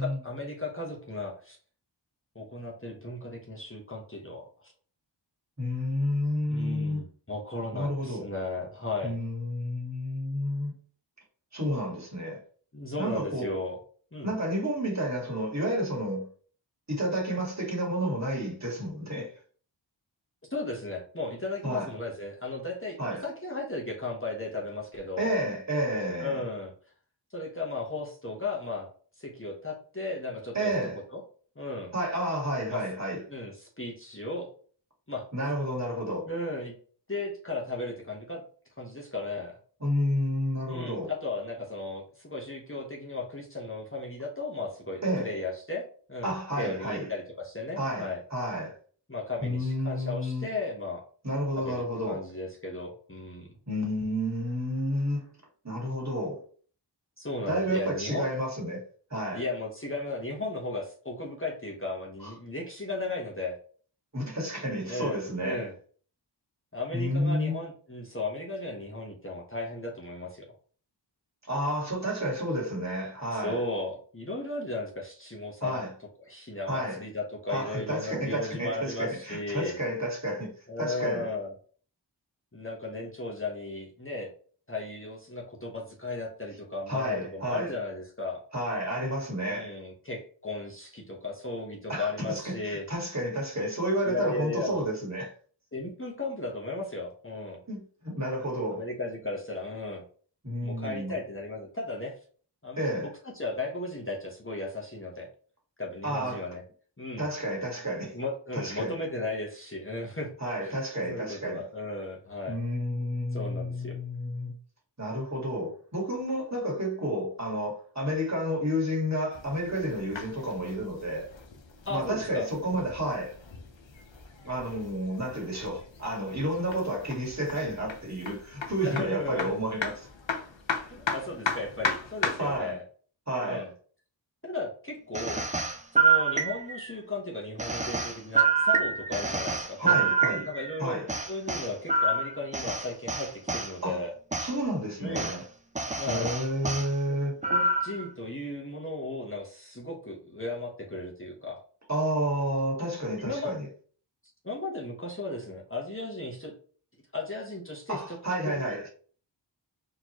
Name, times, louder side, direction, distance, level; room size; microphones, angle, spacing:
voice 1, 0.0-1.6 2.3-4.7 6.5-9.2 12.7-13.8 14.1-14.3 20.5-25.3 26.2-26.7 27.3-28.9 29.2-30.7 31.1-31.2 31.6-31.9 32.7-32.8 33.3-34.5 35.1-35.3 36.3-36.7 37.1-38.4 38.8-39.6 40.7-45.8 46.1-48.2 49.1-51.0 51.6-53.5 57.2-58.3 59.3-63.6 64.9-65.7 66.7-70.5 73.3-75.8 76.3-79.8 80.7-81.5 82.5-84.3 84.7-88.4 89.5-92.8 94.1-94.7 95.7-97.6 98.7-100.0 100.6-102.2 102.6-102.8 103.3-105.3 105.8-106.6 107.0-107.3 108.1-110.3 110.6-112.6 113.3-114.0 121.9-122.5 128.8-129.5 130.9-132.8 133.4-133.7 134.4-135.4 135.9-141.0 141.3-144.1 145.0-145.3 146.0-146.3 147.1-147.2 147.4-151.6 153.2-153.6 154.4-156.5 157.1-158.2 158.5-158.6, left 2 dB, 30° left, 1.0 m, -35 dB
voice 2, 5.6-7.0 7.7-8.2 9.0-10.7 11.5-12.4 13.0-13.5 14.2-16.3 16.9-19.3 21.6-21.9 23.0-23.2 25.2-26.4 30.5-31.0 31.9-33.2 35.3-36.3 39.8-41.1 45.0-45.3 46.2-47.1 47.8-48.7 49.4-50.5 51.2-52.2 53.7-55.3 55.6-56.4 57.5-58.8 59.1-59.4 64.1-65.6 66.9-67.6 71.5-73.6 75.6-75.9 76.7-77.0 77.5-80.5 80.8-81.3 86.9-87.7 88.5-89.7 91.9-95.3 97.7-98.8 100.4-101.1 102.8-103.1 106.0-106.5 107.2-108.1 108.5-108.9 110.4-111.6 112.5-114.5 115.0-121.3 121.9-123.3 124.4-130.1 132.4-132.8 133.3-133.6 139.8-140.5 140.8-141.1 143.8-144.0 144.4-145.4 146.1-147.4 151.9-153.7 157.9-158.9, equal, 35° right, 1.8 m, -30 dB
sound 1, 119.3-132.6, left 4 dB, 75° left, 0.7 m, -37 dB
sound 2, 135.1-136.9 137.6-140.8 141.1-143.7 144.3-144.5 145.1-145.4 145.8-146.9 147.4-148.0, right 4 dB, 15° right, 0.5 m, -26 dB
4.3 x 3.1 x 2.9 m
wide cardioid pair, 45°, 45 cm